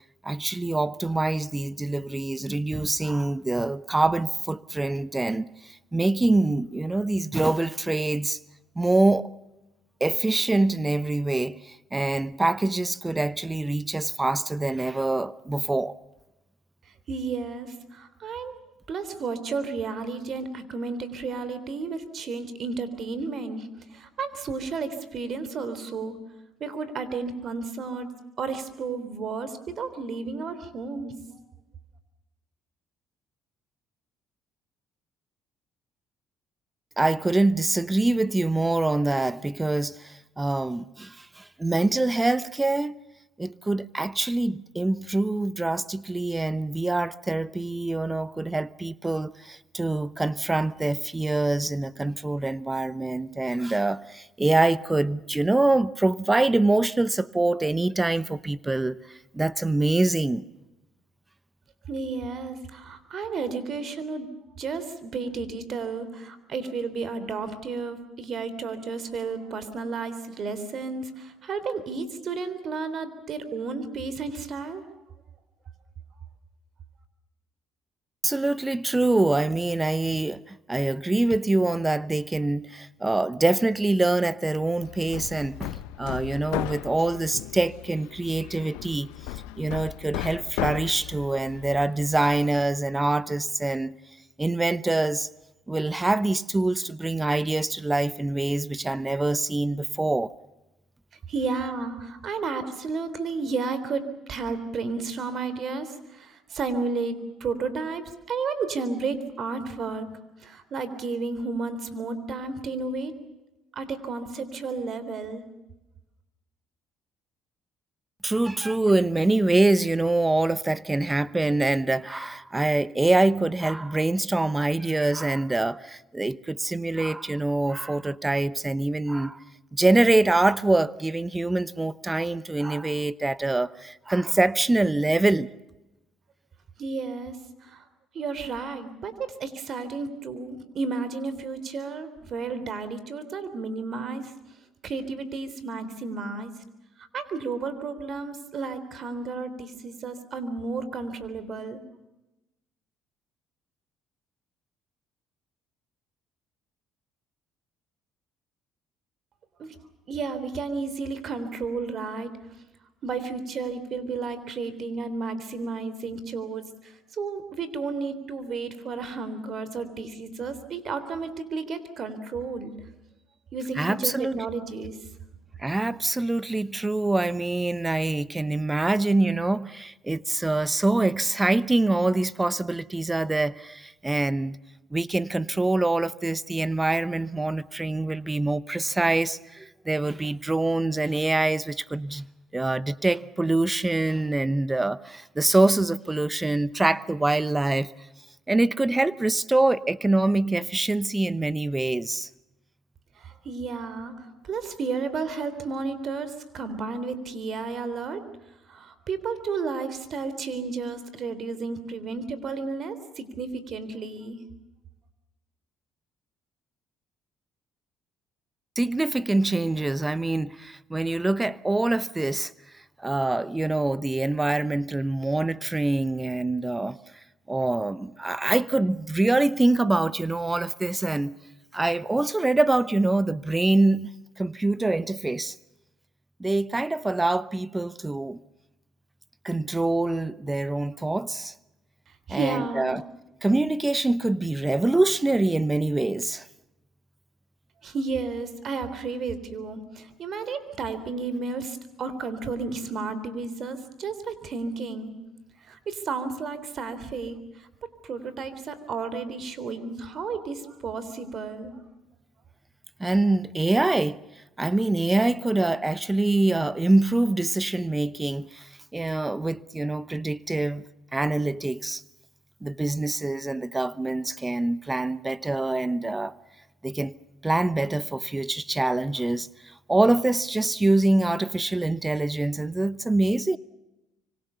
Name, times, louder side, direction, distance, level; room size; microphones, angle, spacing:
voice 1, 0.2-8.4 8.8-9.3 10.0-16.0 37.0-42.9 43.4-60.5 78.2-89.1 89.5-94.0 94.4-95.3 95.7-100.3 118.2-129.4 129.7-135.5 173.8-174.4 175.6-184.6 184.9-192.3 192.5-197.9 198.5-202.3 218.8-222.5 223.0-227.0 227.5-231.4 231.7-234.1 234.4-235.5 236.4-238.4 239.4-241.5 242.3-243.0 243.4-246.5 263.0-264.2 264.6-270.8 271.1-272.0 272.6-276.3 276.8-277.2 277.4-283.6, right 2 dB, 15° right, 0.9 m, -25 dB
voice 2, 17.1-18.5 18.9-26.2 26.6-28.1 28.4-31.4 61.9-64.3 64.6-74.9 101.3-110.1 110.4-113.1 113.7-115.4 136.8-137.8 138.1-144.3 144.8-146.5 147.1-151.8 159.6-159.8 160.1-162.4 163.0-172.8 173.5-175.0 203.2-208.2 208.7-214.4 242.3-242.9 247.8-255.1 255.6-257.7 258.0-261.8, right 4 dB, 55° right, 3.6 m, -32 dB
Hammer, 84.8-92.6, left 17 dB, 85° left, 0.8 m, -36 dB
25.5 x 25.0 x 7.0 m
supercardioid pair, 70°, 0 cm